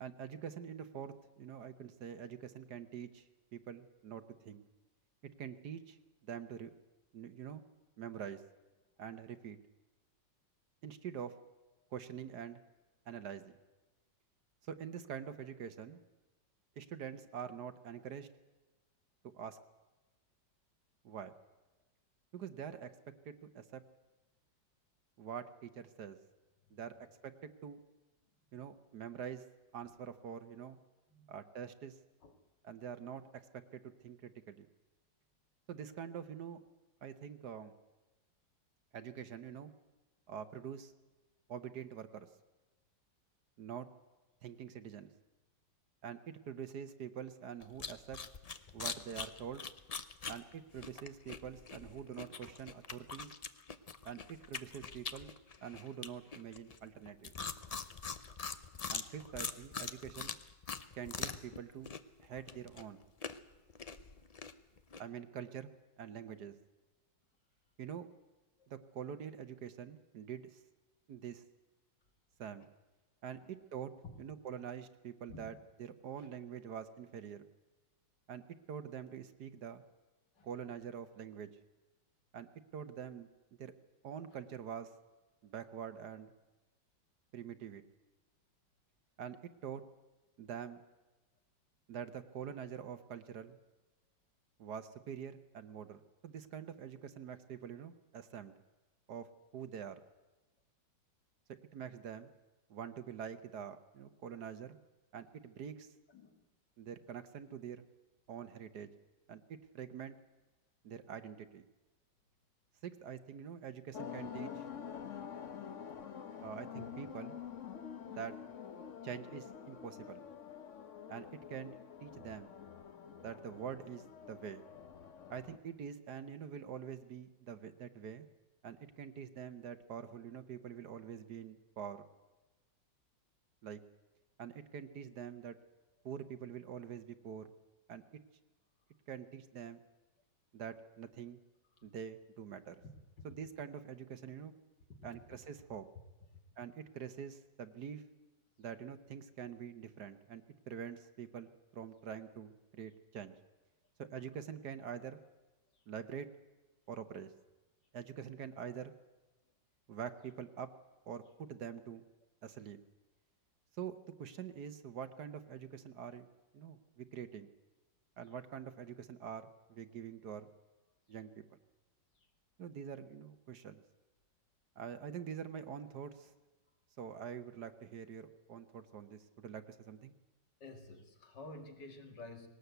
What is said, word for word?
And education in the fourth, you know, I can say education can teach people not to think. It can teach them to re- you know memorize and repeat instead of questioning and analyzing. So in this kind of education, students are not encouraged to ask why, because they are expected to accept what teacher says. They are expected to, you know, memorize answer for, you know, uh, tests, and they are not expected to think critically. So this kind of, you know, I think um, education, you know, uh, produce obedient workers, not thinking citizens, and it produces peoples and who accept what they are told, and it produces peoples and who do not question authority, and it produces people and who do not imagine alternatives. And fifth, I think education can teach people to hate their own, I mean culture and languages. You know, the colonial education did s- this same, and it taught, you know, colonized people that their own language was inferior, and it taught them to speak the colonizer of language, and it taught them their own culture was backward and primitive, and it taught them that the colonizer of cultural was superior and modern. So this kind of education makes people, you know, ashamed of who they are. So it makes them want to be like the, you know, colonizer, and it breaks their connection to their own heritage, and it fragment their identity. Sixth, I think, you know, education can teach, uh, I think, people that change is impossible, and it can teach them that the word is the way. I think it is, and, you know, will always be the way, that way, and it can teach them that powerful, you know, people will always be in power, like, and it can teach them that poor people will always be poor, and it it can teach them that nothing they do matters. So this kind of education, you know, and crushes hope, and it crushes the belief that, you know, things can be different, and it prevents people from trying to create change. So education can either liberate or oppress. Education can either wake people up or put them to asleep. So the question is, what kind of education are, you know, we creating, and what kind of education are we giving to our young people? You know, these are, you know, questions. I, I think these are my own thoughts. So I would like to hear your own thoughts on this. Would you like to say something? Yes, it's how education tries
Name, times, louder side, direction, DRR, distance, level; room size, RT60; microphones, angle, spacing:
voice 1, 0.0-4.6 5.4-6.7 7.1-7.6 8.0-8.4 9.0-9.6 10.8-11.3 11.9-12.6 13.1-13.5 14.6-16.0 16.8-18.3 19.3-19.6 21.0-21.3 22.3-22.9 23.2-23.8 25.2-26.2 26.7-26.9 27.2-27.8 28.5-29.4 29.7-30.8 31.3-32.0 32.6-33.2 33.5-34.7 35.7-36.6 37.0-37.7 38.9-39.7 40.3-40.9 41.5-42.3 43.6-43.9 44.4-45.1 46.0-48.2 48.7-49.7 50.3-53.3 54.0-55.3 55.6-57.3 58.9-60.4 60.9-61.9 62.2-63.0 65.0-65.7 66.0-66.6 67.8-68.1 68.7-70.6 71.1-71.4 72.4-72.7 73.2-73.9 74.2-75.5 75.8-77.4 78.3-78.4 78.7-79.8 80.4-81.5 82.3-82.5 82.7-83.3 83.6-83.7 84.0-84.9 85.4-86.3 87.3-87.8 89.2-89.4 89.6-89.8 90.4-90.8 91.9-93.6 94.6-98.5 99.1-99.3 99.5-100.0 101.7-102.3 102.7-104.8 105.1-105.9 106.8-107.8 108.3-108.9 109.3-110.1 110.8-111.6 112.8-114.6 116.4-117.4 118.1-118.3 119.0-120.2 121.1-122.5 123.2-124.6 125.3-128.3 128.6-132.0 133.6-133.8 134.4-135.6 136.0-137.5 137.9-138.0 139.1-139.8 140.5-141.4 141.8-142.8 143.2-144.5 145.0-145.9 146.6-148.0 148.6-153.3 154.0-155.2 155.9-156.3 156.9-157.3 157.9-158.9 159.9-160.7 161.1-162.0 162.4-162.8 163.8-166.3 166.5-167.5 168.2-170.5 171.1-171.6 172.6-173.8 174.8-176.3 177.0-180.1, right 8 dB, 65° right, 11 dB, 1.4 m, -45 dB
sound 1, 47.6-61.6 61.8-65.0, left 5 dB, 85° left, 0.3 m, -43 dB
voice 2, 48.7-49.0 66.3-66.4 68.6-68.7 73.4-73.5 74.0-74.2 75.3-75.5 76.2-76.4 80.3-80.5 85.4-85.5 106.1-106.5 116.8-116.9 117.8-118.2 118.8-119.0 125.1-125.3 141.8-141.9 142.5-143.3 144.9-145.3 146.3-146.4 155.7-155.9 171.1-171.2 172.1-172.3 180.6-182.5, left 2 dB, 70° left, 5 dB, 2.7 m, -53 dB
sound 2, 113.9-125.6, left 8 dB, 45° left, 1.2 m, -48 dB
19.5 x 18.0 x 8.1 m, 1.1 s
omnidirectional pair, 2.0 m